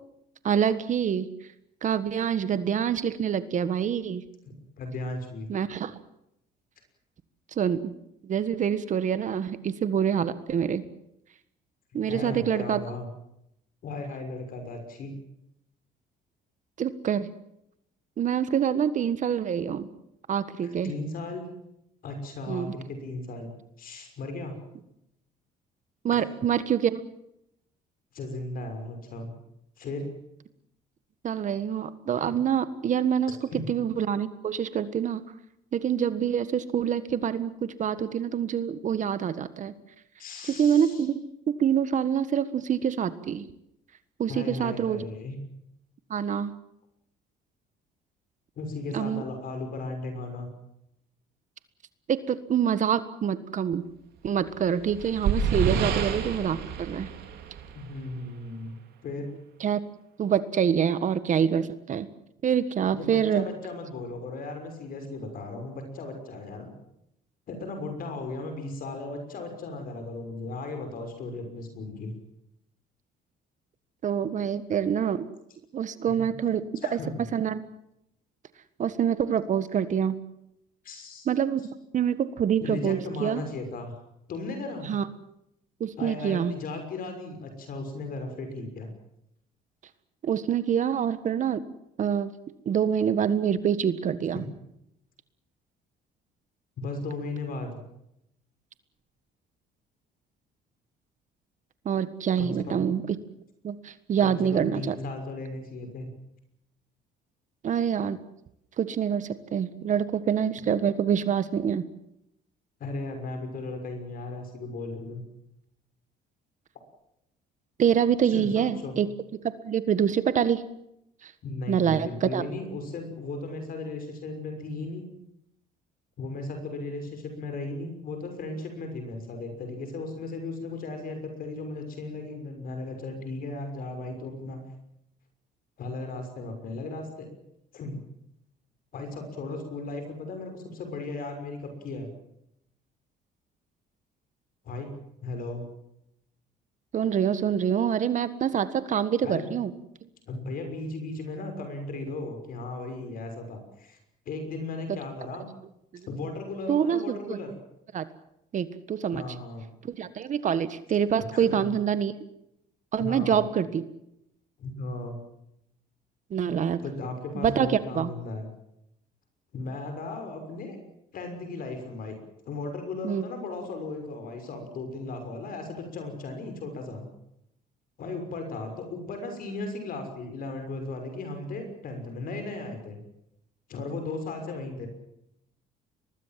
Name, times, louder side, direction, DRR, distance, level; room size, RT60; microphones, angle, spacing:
voice 1, 0.4-1.3 1.8-4.2 5.5-6.0 7.6-7.9 8.2-10.8 11.9-12.8 16.8-17.3 18.2-19.9 20.3-20.9 22.5-22.7 26.0-27.0 31.2-33.3 33.7-35.2 35.7-37.5 37.8-39.7 40.6-41.3 41.6-43.4 44.2-45.0 46.1-46.5 48.9-49.2 52.1-53.8 54.2-57.1 59.6-59.8 60.2-62.1 62.4-63.4 74.0-75.3 75.7-76.6 76.9-77.0 77.3-77.6 78.8-80.2 81.2-81.7 81.9-83.4 84.9-85.1 85.8-86.5 90.2-91.6 92.0-92.3 92.6-94.4 101.8-103.2 103.6-104.9 107.6-108.2 108.8-111.9 117.8-119.1 119.7-120.6 121.2-121.3 121.7-122.4 146.9-149.7 154.9-155.0 155.9-156.1 156.7-157.4 157.9-158.0 158.5-159.2 159.8-162.1 162.9-163.8 166.3-166.8 167.3-168.1 173.0-173.2, right 8 dB, 45° right, 13 dB, 1.6 m, -26 dB
voice 2, 4.8-5.5 11.9-13.1 13.8-15.1 20.8-21.5 22.0-23.5 23.8-24.6 28.1-29.3 29.8-30.1 33.5-33.6 40.2-41.1 44.3-45.3 48.6-50.5 55.8-55.9 57.7-58.7 59.0-59.3 62.9-66.7 67.5-72.1 76.2-76.3 76.8-77.3 80.8-81.3 82.6-84.0 84.3-84.9 86.0-88.9 94.3-94.4 96.8-97.7 102.4-102.8 104.2-106.1 112.8-115.2 118.3-118.9 121.4-125.0 126.2-134.6 135.8-137.3 137.7-138.0 138.9-142.1 144.6-144.9 145.2-145.6 149.2-149.5 150.3-154.0 154.3-155.5 156.1-157.6 159.1-159.6 161.3-161.7 163.0-163.4 164.6-165.2 166.8-168.5 169.5-170.8 171.1-172.2 172.4-177.1 178.0-183.0 183.7-184.9, left 2 dB, 60° left, 6 dB, 6.2 m, -36 dB
sound 1, 54.4-58.1, right 6 dB, 70° right, 3.7 m, -29 dB
23.5 x 20.5 x 7.6 m, 0.79 s
cardioid pair, 110°, 17 cm